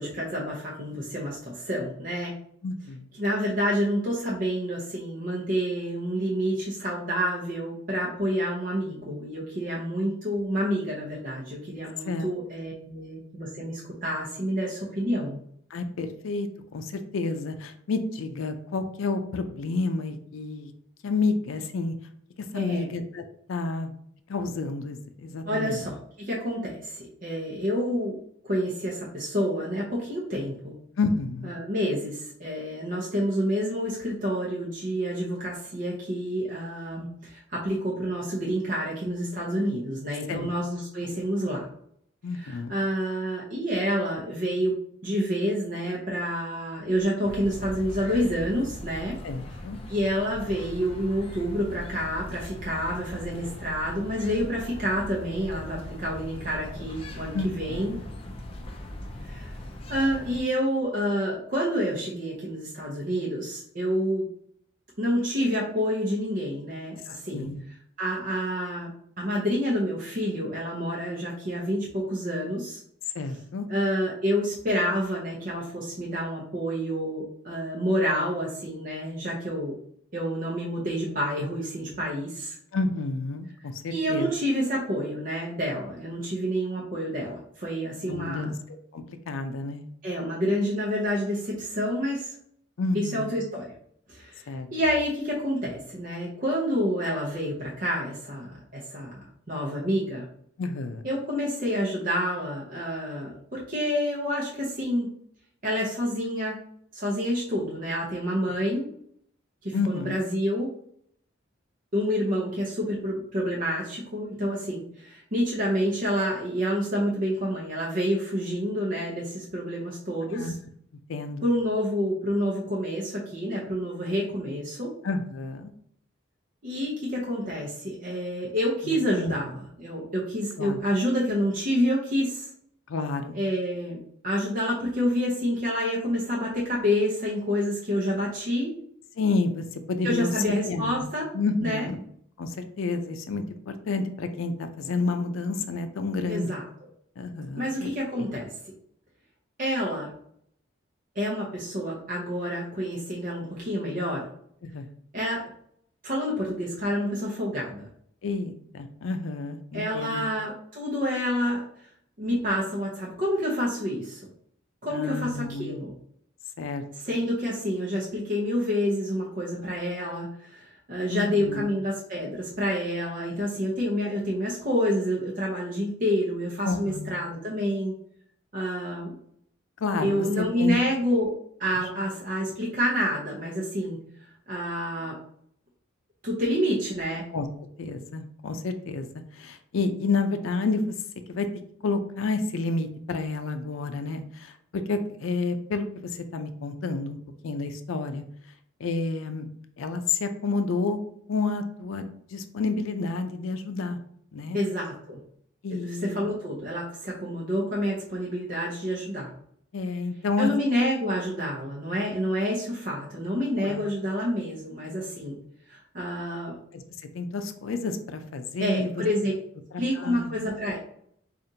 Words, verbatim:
Pra desabafar com você uma situação, né, Uhum. que na verdade eu não tô sabendo, assim, manter um limite saudável pra apoiar um amigo, e eu queria muito uma amiga na verdade, eu queria Certo. muito, eh, que você me escutasse e me desse sua opinião. Ai, perfeito, com certeza. Me diga, qual que é o problema e e que amiga, assim, o que que essa amiga É. tá tá te causando exa Olha exatamente? só, que que acontece, eh, eu conheci essa pessoa, né, há pouquinho tempo, Uhum. hã, meses, eh, nós temos o mesmo escritório de advocacia que, hã, aplicou para o nosso green card aqui nos Estados Unidos, né, então Certo. nós nos conhecemos lá. Uhum. Hã, e ela veio de vez, né, pra eu já tô aqui nos Estados Unidos há dois anos, né, Certo. e ela veio em outubro pra cá, pra ficar, vai fazer mestrado, mas veio pra ficar também, ela vai aplicar o green card aqui o ano que vem. Uhum. Hã, e eu, hã, quando eu cheguei aqui nos Estados Unidos, eu não tive apoio de ninguém, né, assim, Sim. a a a madrinha do meu filho, ela mora já aqui há vinte e poucos anos, Certo. hã, eu esperava, né, que ela fosse me dar um apoio, hã, moral, assim, né, já que eu eu não me mudei de bairro e sim de país. Uhum, com E eu não certeza. tive esse apoio, né, dela, eu não tive nenhum apoio dela, foi assim Uma uma mudança complicada, né. É, uma grande, na verdade, decepção, mas isso é Uhum. outra história. E Certo. aí, que que acontece, né, quando ela veio pra cá, essa essa nova amiga, Aham. eu comecei a ajudá-la, hã, porque eu acho que, assim, ela é sozinha, sozinha de tudo, né, ela tem uma mãe, que ficou no Uhum. Brasil um irmão que é super pro problemático, então, assim, nitidamente ela e ela não se dá muito bem com a mãe, ela veio fugindo, né, desses problemas Ah, todos, para entendo. um novo para um novo começo aqui, né, para um novo recomeço. Aham. E que que acontece, eh, eu quis Uhum. ajudá-la, eu eu quis eu Claro. ajuda que eu não tive, eu quis, Claro. eh, ajudá-la, porque eu vi, assim, que ela ia começar a bater cabeça em coisas que eu já bati Sim, você que eu poderia já sabia a auxiliar. resposta, né. Uhum. Com certeza, isso é muito importante pra quem tá fazendo uma mudança, né, tão grande. Exato. Aham, Mas o que que perfeito. acontece, ela é uma pessoa agora conhecendo ela um pouquinho melhor, Aham. eh, falando português claro, é uma pessoa folgada. Eita, aham, entendo. Ela tudo ela me passa o WhatsApp: "Como que eu faço isso? Como que eu Ah, faço aquilo?". certo. Sendo que, assim, eu já expliquei mil vezes uma coisa pra ela, hã, já dei o Uhum. caminho das pedras pra ela, então, assim, eu tenho minha eu tenho minhas coisas, eu eu trabalho o dia inteiro, eu faço mestrado Claro. também, hã, Claro, eu você não me tem nego a a a explicar nada, mas, assim, ah, tudo tem limite, né. Com certeza, com certeza. E e na verdade você que vai ter que colocar esse limite pra ela agora, né, porque, eh, pelo que você tá me contando um pouquinho da história, eh, ela se acomodou com a tua disponibilidade de ajudar, né. Exato, você E falou tudo, ela se acomodou com a minha disponibilidade de ajudar. É, então Eu não me assim nego a ajudá-la, não é não é esse o fato, eu não me nego a Claro. ajudá-la mesmo, mas, assim, hã Mas você tem tuas coisas pra fazer e É, por você exemplo, tem o explico uma trabalho. coisa pra ela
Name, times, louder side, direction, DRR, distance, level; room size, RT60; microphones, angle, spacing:
voice 1, 0.0-2.3 3.2-15.4 22.5-22.9 25.5-28.2 28.4-30.7 31.4-41.7 42.3-44.8 45.0-49.2 49.9-57.9 59.2-59.5 59.9-64.3 65.0-67.5 68.0-68.9 69.2-72.8 73.7-79.7 80.1-82.6 83.9-88.5 90.0-92.3 92.9-93.6 94.1-100.3 101.0-105.1 105.6-106.6 106.9-108.9 109.6-110.7 111.9-120.5 121.4-124.9 126.6-132.5 133.3-134.0 134.2-138.8 140.0-141.3 141.6-141.9 146.3-146.6 147.6-148.5 149.6-150.1 151.1-154.3 155.1-155.4 156.0-157.8 159.7-161.7 162.2-164.2 164.8-165.9 166.9-177.9 178.5-179.1 180.0-181.3 181.6-184.0 184.5-185.2 186.2-187.3 204.5-205.2 205.9-209.3 210.4-215.4 215.7-216.6 218.6-219.3 219.8-220.8, equal, 45° right, -4 dB, 0.7 m, -28 dB
voice 2, 2.6-3.1 12.1-12.3 15.7-16.5 16.7-20.7 21.0-22.0 22.5-23.9 24.3-25.8 31.0-31.5 40.3-40.5 42.2-42.7 49.2-49.8 57.3-58.0 67.3-67.6 73.1-73.7 82.7-84.3 88.1-89.9 92.8-93.3 94.5-94.7 100.6-101.0 109.7-110.1 120.3-120.5 121.1-121.4 125.0-125.7 128.8-129.3 130.6-130.8 132.9-133.4 139.2-140.3 140.6-141.0 141.3-142.0 142.4-146.6 147.2-148.3 154.6-154.9 158.2-160.2 164.9-165.8 166.6-166.8 171.1-171.7 176.6-177.1 179.8-180.8 187.3-187.5 187.8-189.1 189.4-190.8 191.3-191.5 191.8-197.2 197.4-198.2 198.8-199.5 199.8-201.0 201.3-202.1 202.3-204.0 204.3-204.6 205.6-206.3 209.7-210.5 213.6-213.8 216.7-216.8 217.1-219.0 219.7-220.5, left 3 dB, 90° left, 8 dB, 0.4 m, -30 dB
sound 1, 47.2-60.4, left 1 dB, 30° left, 0.4 m, -40 dB
5.0 x 2.4 x 2.7 m, 0.67 s
head